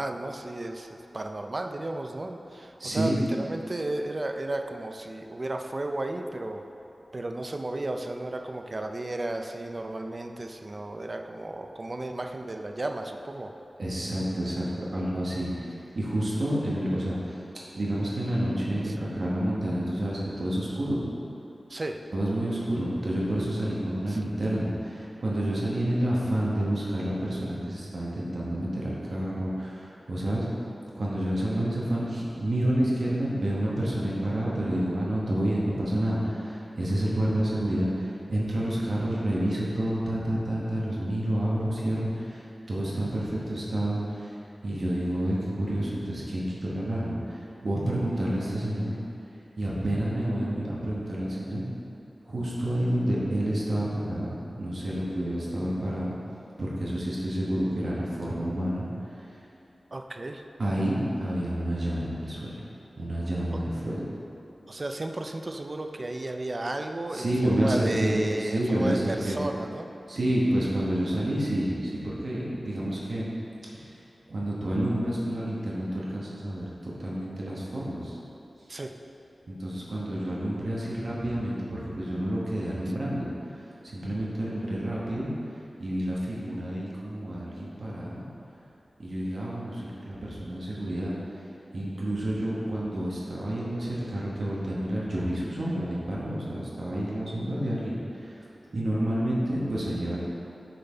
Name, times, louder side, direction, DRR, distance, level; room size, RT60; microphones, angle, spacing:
voice 1, 0.0-6.7 7.1-13.5 18.8-19.0 21.7-22.0 24.1-24.2 59.9-60.4 63.5-63.6 64.7-69.9 78.7-79.0, right 2 dB, 45° right, 5 dB, 0.4 m, -34 dB
voice 2, 2.8-3.2 13.8-15.5 15.9-17.4 17.8-21.0 22.1-30.5 30.9-42.4 42.7-44.3 44.6-48.9 49.6-51.6 52.3-56.1 56.6-58.8 60.6-62.5 63.0-64.0 67.1-69.4 70.1-73.3 74.3-78.1 79.5-83.3 83.9-85.3 85.8-88.2 89.0-91.1 91.7-97.9 98.2-98.3 98.7-100.2, right 1 dB, 65° right, -6 dB, 1.2 m, -29 dB
6.7 x 4.0 x 4.4 m, 2.9 s
wide cardioid pair, 70°, 0 cm